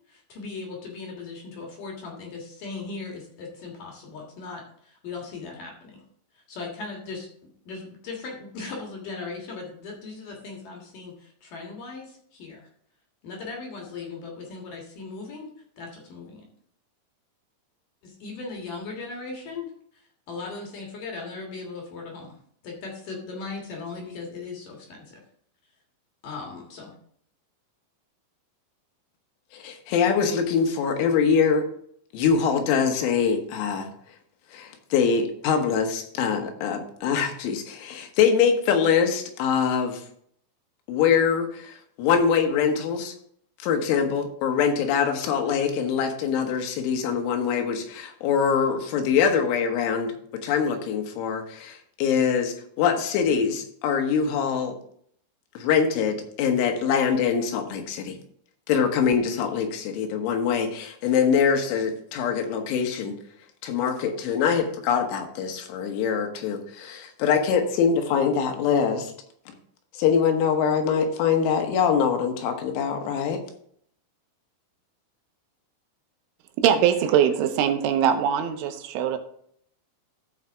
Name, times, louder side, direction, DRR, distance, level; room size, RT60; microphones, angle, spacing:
voice 1, 0.1-6.0 6.3-7.3 7.7-12.6 13.2-15.5 15.8-16.4 18.0-22.4 22.6-25.2 26.2-26.9, left 4 dB, 60° left, 0 dB, 2.6 m, -38 dB
voice 2, 29.5-31.7 32.1-33.9 34.5-40.0 40.9-43.1 43.6-50.2 50.4-54.8 55.6-58.2 58.7-63.2 63.6-69.1 69.9-73.4, left 6 dB, 80° left, 5 dB, 3.6 m, -24 dB
voice 3, 76.6-79.2, right 9 dB, 85° right, 7 dB, 3.3 m, -22 dB
14.5 x 5.7 x 3.6 m, 0.65 s
omnidirectional pair, 5.5 m